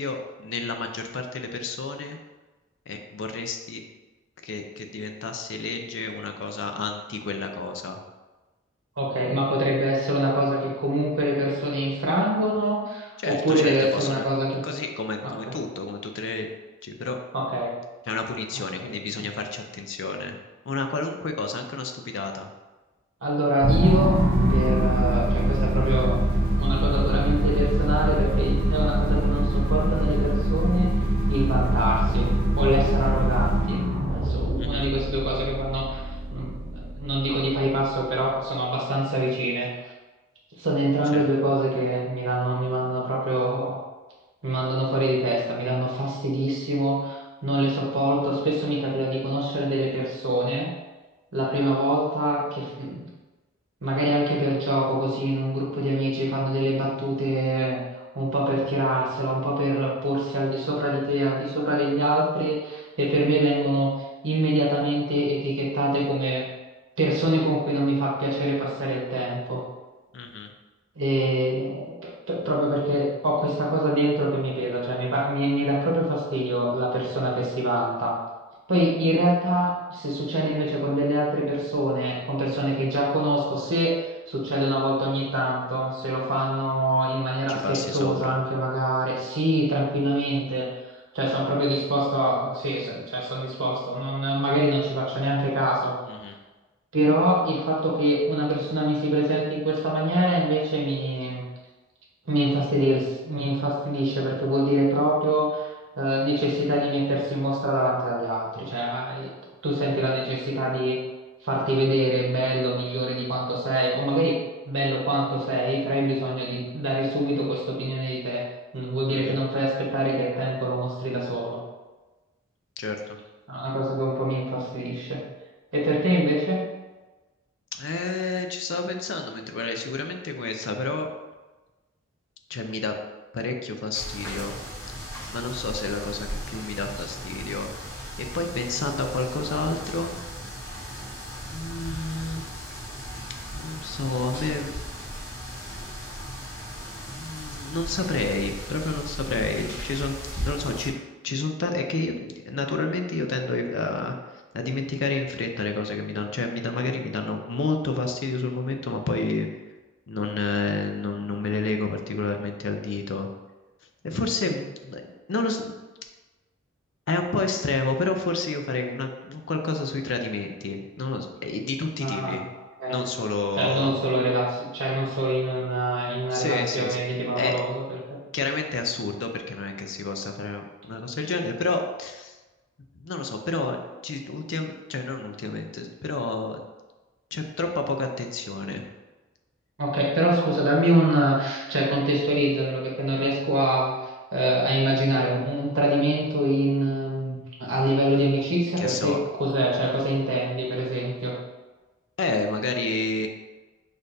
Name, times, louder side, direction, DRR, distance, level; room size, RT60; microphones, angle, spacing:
voice 1, 0.0-2.2 2.9-3.8 4.4-8.0 13.2-14.3 14.6-16.5 16.8-17.2 18.1-20.4 20.7-22.5 34.6-34.9 41.1-41.3 70.1-70.5 87.6-88.4 96.1-96.4 119.1-119.4 122.8-123.0 127.8-131.1 132.5-132.9 133.3-134.6 135.0-140.1 141.5-142.5 143.5-144.7 147.1-150.9 151.2-154.1 154.5-159.5 160.1-163.3 164.0-164.6 164.8-165.7 167.1-172.4 172.9-174.0 176.3-177.0 177.4-177.5 178.3-182.3 183.0-186.6 187.3-188.8 198.8-199.2 202.2-203.3, left 3 dB, 65° left, 5 dB, 0.5 m, -29 dB
voice 2, 9.0-14.6 15.2-15.5 17.3-17.7 18.8-19.0 23.2-24.2 24.5-26.2 26.5-30.9 31.3-33.8 34.1-39.7 40.6-43.8 44.4-50.7 51.3-53.0 53.8-63.9 64.2-66.4 67.0-69.6 71.0-78.2 78.7-90.7 91.1-95.9 96.9-101.4 102.3-105.7 106.0-109.3 109.6-111.0 111.4-114.4 114.7-118.4 118.7-121.6 123.5-125.2 125.7-126.6 164.5-164.6 172.0-172.4 172.8-173.1 173.6-177.8 189.8-201.3, right 1 dB, 80° right, -3 dB, 1.1 m, -25 dB
sound 1, 23.6-38.1, right 1 dB, 50° right, 0.7 m, -23 dB
sound 2, 133.9-150.9, equal, 10° left, 0.7 m, -37 dB
6.3 x 2.6 x 2.6 m, 1.1 s
head